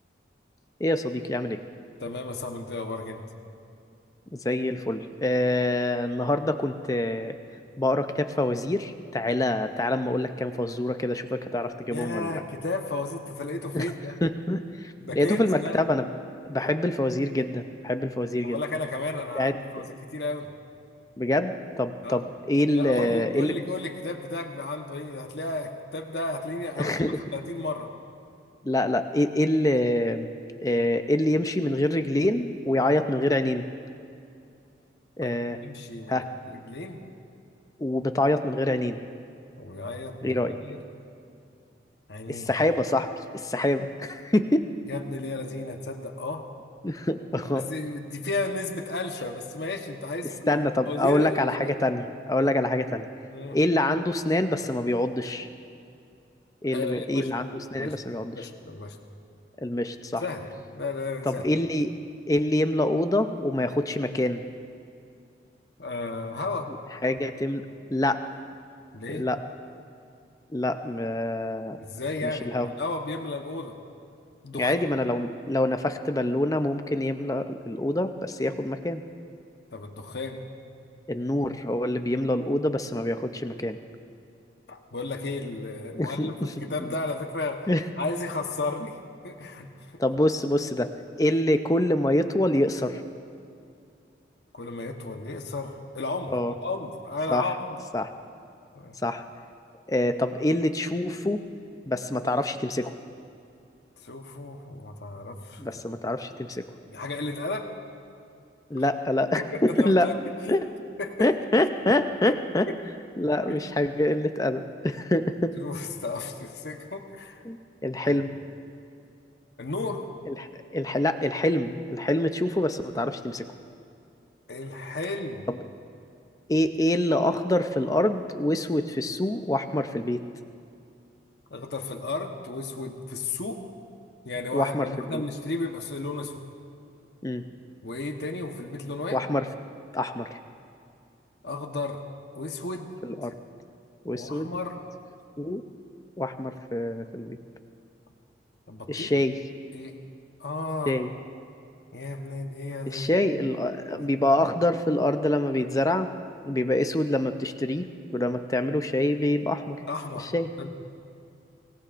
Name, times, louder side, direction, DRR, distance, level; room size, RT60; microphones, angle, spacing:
voice 1, 0.8-1.6 4.3-7.4 7.8-12.4 13.7-13.9 14.2-16.1 16.5-18.6 19.4-19.5 21.2-23.5 26.8-27.1 28.6-30.3 30.6-33.6 35.2-35.6 36.1-36.3 37.8-39.0 40.2-40.5 42.3-43.1 43.3-44.7 46.8-47.6 50.5-53.1 53.5-55.5 56.6-58.4 59.6-60.2 61.3-61.9 62.3-64.4 67.0-67.6 67.9-68.2 69.1-69.4 70.5-71.8 72.2-72.7 74.5-79.0 81.1-83.8 86.0-86.3 86.8-86.9 87.7-87.8 90.0-90.9 91.2-93.0 96.3-96.5 97.3-97.5 97.9-98.1 99.0-99.2 99.9-101.4 101.9-102.9 105.6-106.6 108.7-110.1 110.5-110.6 111.2-112.7 113.2-115.5 117.5-117.6 117.8-118.3 120.3-123.5 126.5-130.2 134.5-135.2 137.2-137.4 139.1-139.5 139.9-140.3 143.0-143.3 144.0-144.5 145.4-145.6 146.2-147.4 148.9-149.3 150.9-151.1 152.9-156.1 156.4-157.9 158.1-159.8 160.2-160.5, left 1 dB, 20° left, 8 dB, 0.5 m, -26 dB
voice 2, 2.0-3.2 11.9-14.2 15.0-15.8 18.4-20.5 22.0-22.2 22.7-27.1 27.3-27.9 35.2-37.0 39.6-40.8 42.1-42.5 44.9-46.5 47.5-51.8 53.3-53.6 56.7-57.3 57.8-58.0 58.3-59.0 60.2-60.5 60.7-61.4 65.8-66.7 68.9-69.3 71.8-73.8 74.4-74.8 79.7-80.4 84.7-87.7 88.0-89.0 89.2-90.0 94.5-97.8 98.7-99.0 104.0-105.8 106.9-107.7 109.4-110.6 111.0-111.3 112.3-112.4 112.7-112.8 113.5-113.6 115.6-117.4 118.1-118.2 119.6-120.0 124.5-125.5 131.5-133.6 134.2-136.4 137.8-139.2 141.4-142.0 142.4-142.9 144.1-144.7 148.7-149.1 149.7-150.0 150.4-151.0 151.9-153.3 153.9-154.3 159.9-160.3 160.6-160.7, left 3 dB, 70° left, 4 dB, 1.0 m, -33 dB
24.5 x 18.0 x 2.5 m, 2.5 s
head